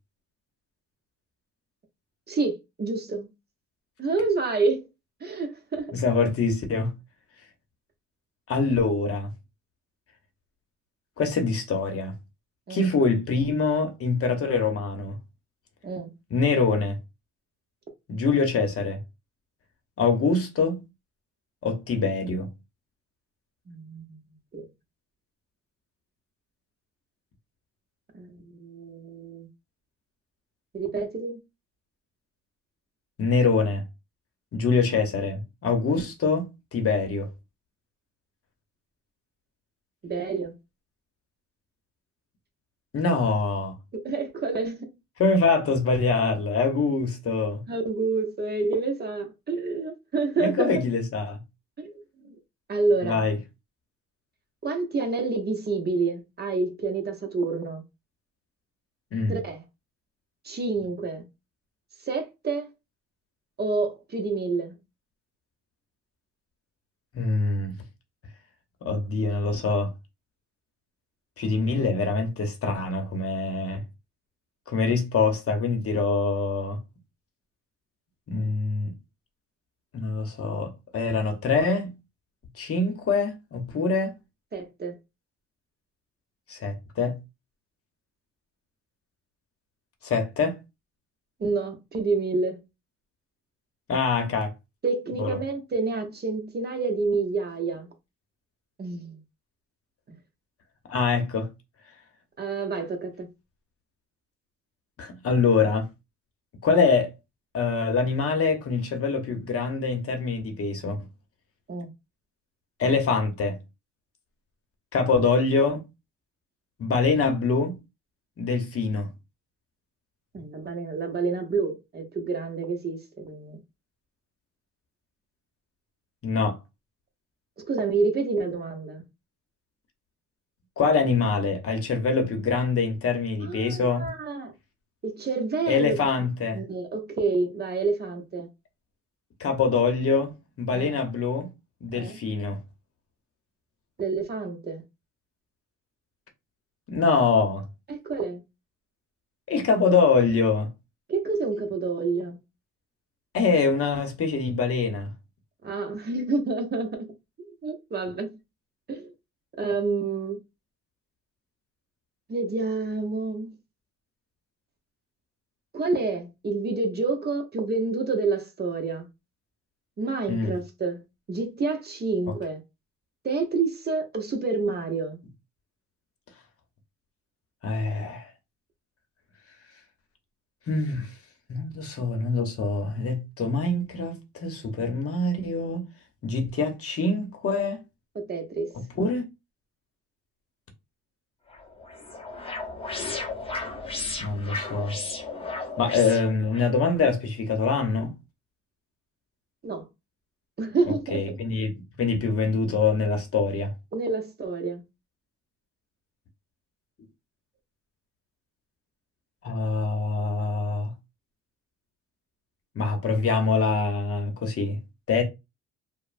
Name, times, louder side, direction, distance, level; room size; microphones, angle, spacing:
voice 1, 2.3-3.3 4.0-4.8 5.2-5.9 12.7-12.9 15.8-16.1 23.7-24.2 24.5-24.6 28.1-29.5 30.7-31.4 40.0-40.5 43.9-44.9 47.7-50.8 51.8-52.0 52.7-53.2 54.6-57.8 59.3-59.6 60.4-61.2 62.1-62.7 63.6-64.7 84.5-85.0 91.4-92.6 94.8-97.9 98.8-99.2 102.4-103.3 111.7-111.9 120.3-123.6 127.7-129.0 133.4-134.5 135.0-135.9 136.5-138.5 140.7-141.0 141.9-142.2 144.0-144.8 147.9-148.4 151.1-152.4 155.6-157.1 157.6-158.4 158.9-159.1 159.6-160.4 162.3-163.5 165.7-169.1 170.0-171.0 171.3-172.6 173.2-175.2 188.1-188.7 199.6-199.8 200.6-201.2 203.9-204.8, right 4 dB, 35° right, 0.7 m, -28 dB
voice 2, 5.9-6.9 8.5-9.3 11.2-12.2 12.7-15.2 16.3-17.0 18.1-19.0 20.0-20.8 21.6-22.5 33.2-33.8 34.5-37.3 42.9-43.8 45.2-47.6 50.4-51.4 53.0-53.4 59.1-59.4 67.1-67.8 68.8-69.9 71.4-73.8 74.7-76.8 78.3-78.9 79.9-81.9 82.6-84.1 86.5-87.2 90.0-90.6 93.9-94.5 95.2-95.4 100.9-101.5 105.0-105.9 106.6-107.1 107.5-111.0 112.8-113.6 114.9-115.9 116.8-117.8 118.4-119.1 126.2-126.6 130.8-134.1 135.7-136.6 139.4-140.3 140.6-141.5 141.8-142.6 146.9-147.6 149.5-150.7 153.3-155.1 170.3-170.5 172.3-172.4 177.6-178.3 180.7-181.1 181.5-185.9 186.2-187.8 188.7-189.2 194.2-194.9 195.8-198.1 201.1-203.7 209.4-210.9 212.7-214.8 215.1-215.2, left 4 dB, 50° left, 0.8 m, -24 dB
sound 1, 191.5-196.7, left 3 dB, 20° left, 0.7 m, -34 dB
2.9 x 2.1 x 2.5 m
cardioid pair, 90°, 30 cm